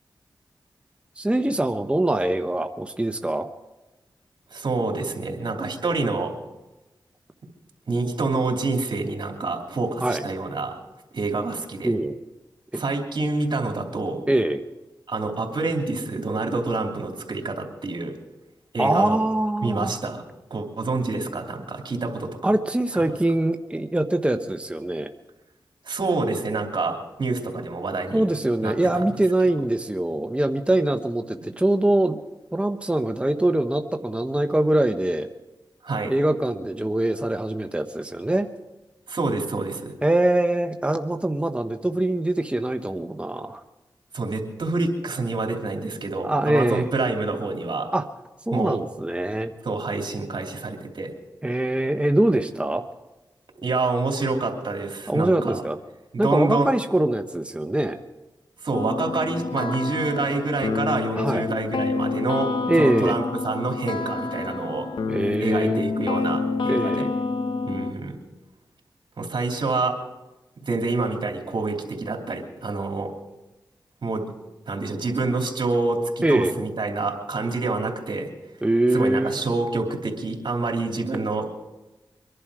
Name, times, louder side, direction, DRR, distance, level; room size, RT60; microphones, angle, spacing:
voice 1, 1.2-3.5 10.0-10.2 11.8-12.1 12.7-12.8 14.3-14.6 18.8-19.9 22.4-25.1 28.1-32.2 32.5-35.3 36.1-38.5 40.0-43.6 46.2-46.9 47.9-48.0 48.5-49.5 51.4-52.8 55.1-55.8 56.2-58.0 61.1-61.4 62.7-63.2 65.1-65.8 66.7-67.1 76.2-76.5 78.6-79.4, right 1 dB, 15° right, 6 dB, 1.0 m, -23 dB
voice 2, 4.5-6.3 7.9-10.7 11.1-11.9 12.7-14.2 15.1-18.1 18.7-19.2 19.6-20.2 20.5-22.4 23.0-23.1 25.8-28.2 28.6-29.0 35.8-36.1 39.1-39.9 44.1-47.9 48.5-48.8 49.6-51.1 53.6-55.6 56.2-56.7 58.6-64.9 65.4-67.1 67.7-68.2 69.2-70.0 70.7-73.1 74.0-74.3 74.7-78.3 78.9-81.5, right 3 dB, 70° right, 2 dB, 2.8 m, -27 dB
sound 1, 58.7-67.9, left 4 dB, 80° left, 1.1 m, -28 dB
23.5 x 11.0 x 4.8 m, 1.0 s
cardioid pair, 45°, 8 cm